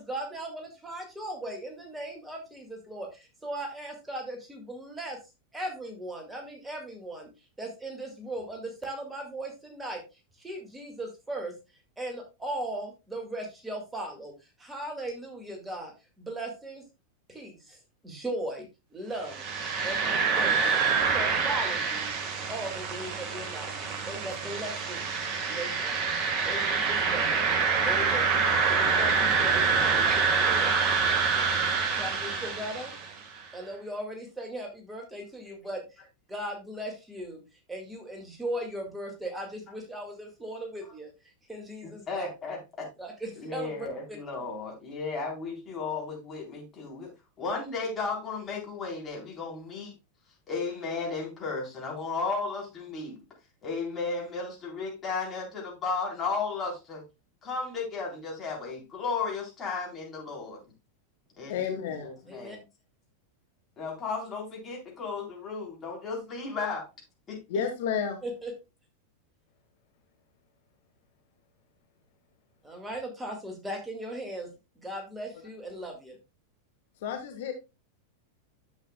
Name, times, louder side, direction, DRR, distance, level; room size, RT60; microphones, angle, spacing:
voice 1, 0.0-5.2 5.5-7.3 7.6-11.5 12.0-16.8 17.3-18.7 18.9-19.5 19.8-22.1 22.5-23.7 24.1-25.1 25.5-26.1 26.4-27.4 27.8-28.4 28.6-30.8 32.0-32.9 33.5-36.0 36.3-37.4 37.7-42.3 43.0-44.2 62.3-62.6 68.2-68.5 72.6-74.5 74.8-76.2, right 1 dB, 10° right, 2 dB, 2.0 m, -38 dB
Radio Windy Noise, 19.2-33.2, right 5 dB, 35° right, 1.5 m, -26 dB
voice 2, 29.4-30.1 41.8-42.9 43.4-47.1 47.4-49.9 50.5-53.2 53.6-57.0 57.4-60.6 61.4-62.6 63.8-66.9 67.3-67.4, left 4 dB, 20° left, -2 dB, 3.8 m, -34 dB
voice 3, 61.5-62.1 67.5-68.2 77.0-77.5, left 7 dB, 55° left, 6 dB, 1.0 m, -31 dB
10.5 x 7.4 x 2.2 m, 0.24 s
figure-of-eight pair, 90°, 0 cm